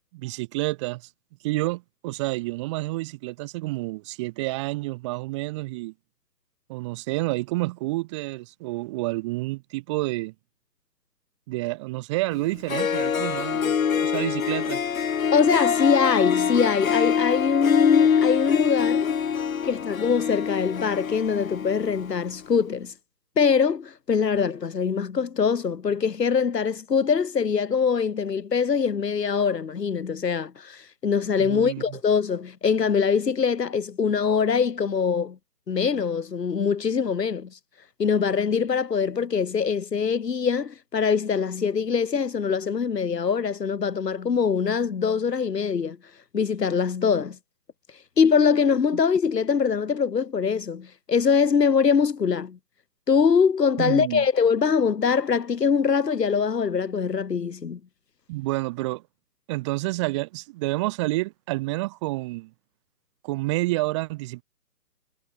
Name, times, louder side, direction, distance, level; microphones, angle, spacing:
voice 1, 0.1-1.1 1.4-5.9 6.7-10.3 11.5-14.8 31.4-32.0 53.8-54.3 58.3-59.0 59.5-62.5 63.2-64.4, right 21 dB, 20° right, 3.3 m, -29 dB
Harp, 12.4-12.5 12.7-22.2, left 7 dB, 55° left, 1.2 m, -24 dB
voice 2, 15.3-19.1 19.6-22.9 23.4-35.4 35.7-37.6 38.0-46.0 46.3-47.4 48.2-52.6 53.1-57.8, left 6 dB, 80° left, 1.7 m, -23 dB
hypercardioid pair, 160°, 49 cm